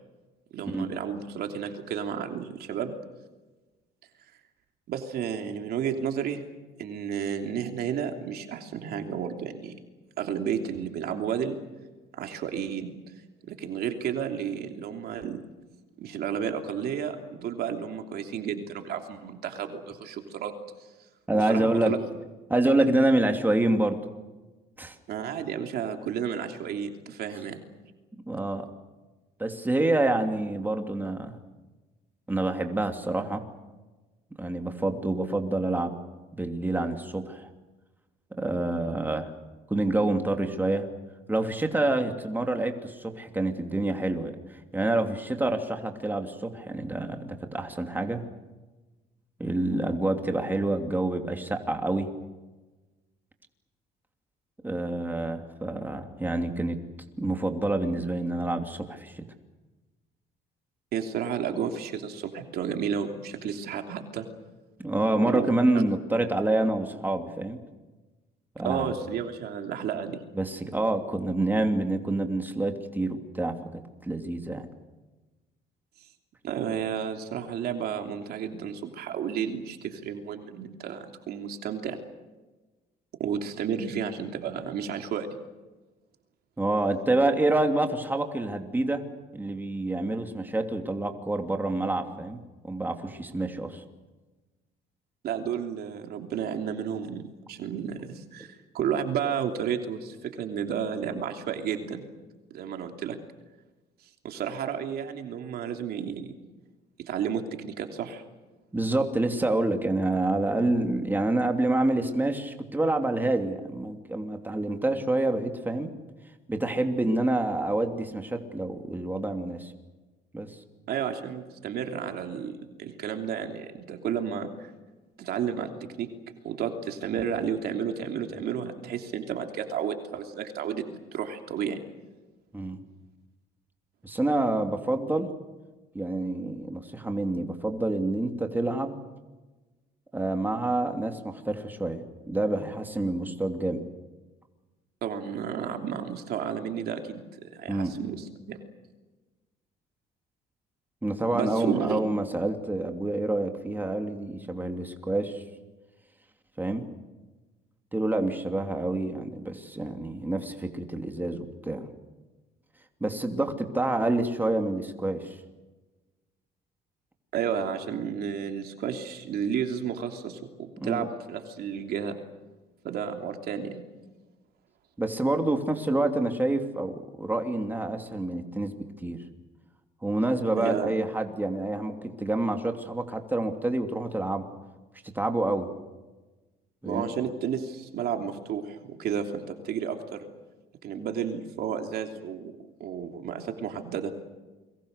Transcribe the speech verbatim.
اللي هم بيلعبوا بطولات هناك وكده مع الشباب. بس يعني من وجهة نظري إن إن إحنا هنا مش أحسن حاجة برضه، يعني أغلبية اللي بيلعبوا بدل عشوائيين، لكن غير كده اللي اللي هم ال- مش الأغلبية، الأقلية دول بقى اللي هم كويسين جدا وبيلعبوا في المنتخب وبيخشوا بطولات. انا عايز والصراحة اقول لك بطولات. عايز اقول لك ده انا من العشوائيين برضو. آه، عادي يا باشا، كلنا من العشوائيين، أنت فاهم يعني. اه، بس هي يعني برضو انا انا بحبها الصراحة. يعني بفضل وبفضل العب بالليل عن الصبح. آه يكون الجو مطر شوية. لو في الشتاء مرة لعبت الصبح كانت الدنيا حلوة يعني. يعني أنا لو في الشتاء أرشح لك تلعب الصبح، يعني ده ده كانت أحسن حاجة. الأجواء بتبقى حلوة، الجو مبيبقاش ساقع قوي. آه ف يعني كانت مفضلة بالنسبة لي إن أنا ألعب الصبح في الشتاء. هي الصراحة الأجواء في الشتاء الصبح بتبقى جميلة، وشكل السحاب حتى اه، مرة بيبقى. كمان نطرت عليا أنا وأصحابي، فاهم. اه بس دي آه يا باشا الزحلقة دي. بس اه كنا بنعمل بن- كنا بنسلايد كتير وبتاع، فكانت لذيذة يعني. أيوة، هي الصراحة اللعبة ممتعة جدا صبح أو ليل مش تفرق، المهم إن أنت تكون مستمتع وتستمر فيها عشان تبقى مش عشوائي. اه، انت بقى ايه رأيك بقى في اصحابك الهبيدة اللي بيعملوا سماشات ويطلعوا الكور بره الملعب، فاهم، وما بيعرفوش يسماشوا اصلا؟ لا دول ربنا يعيننا منهم، عشان كل واحد بقى وطريقته، بس الفكرة إن ده لعب عشوائي جدا زي ما أنا قلت لك. والصراحة رأيي يعني إن هما لازم ي- يتعلموا التكنيكات صح. بالظبط، لسه اقول لك يعني على الاقل. يعني انا قبل ما اعمل سماش كنت بلعب على الهادي، يعني اما أما اتعلمتها شويه بقيت فاهم. بتحب ان انا اودي سماشات لو الوضع مناسب. بس. أيوة، عشان تستمر على ال... الكلام ده، يعني أنت كل ما تتعلم على التكنيك وتقعد تستمر عليه وتعمله تعمله تعمله، هتحس انت بعد كده اتعودت خلاص، ايدك اتعودت بتروح طبيعي. مم. بس انا بفضل، يعني نصيحه مني، بفضل ان انت تلعب آه، مع ناس محترفه شويه، ده بيحسن من مستواك جامد. طبعا انا العب مع مستوى اعلى مني، ده اكيد هيحسن من مم. مستواي يعني. أنا طبعا بس أول أول ما سألت أبويا إيه رأيك فيها قال لي دي شبه الاسكواش، فاهم. قلت له لا مش شبهها قوي يعني، بس يعني نفس فكرة الإزاز وبتاع. بس الضغط بتاعها أقل شوية من الاسكواش. ايوه، عشان السكواش ليه جزء مخصص مم. وبتلعب في نفس الجهة، فده حوار تاني يعني. بس برضه في نفس الوقت أنا شايف أو رأيي إنها أسهل من التنس بكتير. ومناسبة بقى هي لأي حد، يعني أي ممكن تجمع شوية صحابك حتى لو مبتدئ وتروحوا تلعبوا. مش تتعبوا قوي، هو فاهم. عشان التنس ملعب مفتوح وكده فانت بتجري اكتر، لكن البادل فهو ازاز و... ومقاسات محددة.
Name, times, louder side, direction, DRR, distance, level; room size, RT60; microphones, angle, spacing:
voice 1, 0.5-3.0 4.9-6.4 6.8-9.7 10.2-11.6 12.2-12.9 13.5-15.4 16.0-20.5 21.3-22.0 25.1-27.6 60.9-64.3 65.1-65.8 68.6-70.2 76.4-82.0 83.2-85.3 95.2-97.2 97.5-102.1 102.5-103.2 104.2-106.4 107.0-108.2 120.9-124.5 125.2-126.1 126.4-131.8 145.0-148.6 151.3-152.0 167.3-172.2 172.8-173.8 180.5-181.0 186.8-190.2 190.8-192.5 192.8-194.1, right 8 dB, 70° right, 5 dB, 3.0 m, -32 dB
voice 2, 21.3-21.9 22.5-24.0 24.8-24.9 28.3-28.7 29.4-31.4 32.3-33.4 34.4-35.9 36.3-37.5 38.4-39.3 39.7-40.9 41.3-48.3 49.4-52.1 54.6-56.8 57.2-59.2 64.8-67.6 68.6-68.9 70.4-73.5 74.0-74.6 86.6-89.0 89.3-93.8 108.7-115.9 116.5-119.7 120.3-120.6 132.5-132.8 134.0-135.3 135.9-138.9 140.1-143.8 147.7-147.9 151.0-155.4 156.6-156.9 157.9-161.9 163.0-165.4 170.8-171.1 175.0-179.2 180.0-184.5 185.1-185.7 186.8-187.1, right 2 dB, 10° right, 4 dB, 2.9 m, -27 dB
30.0 x 23.0 x 6.7 m, 1.2 s
cardioid pair, 110°, 17 cm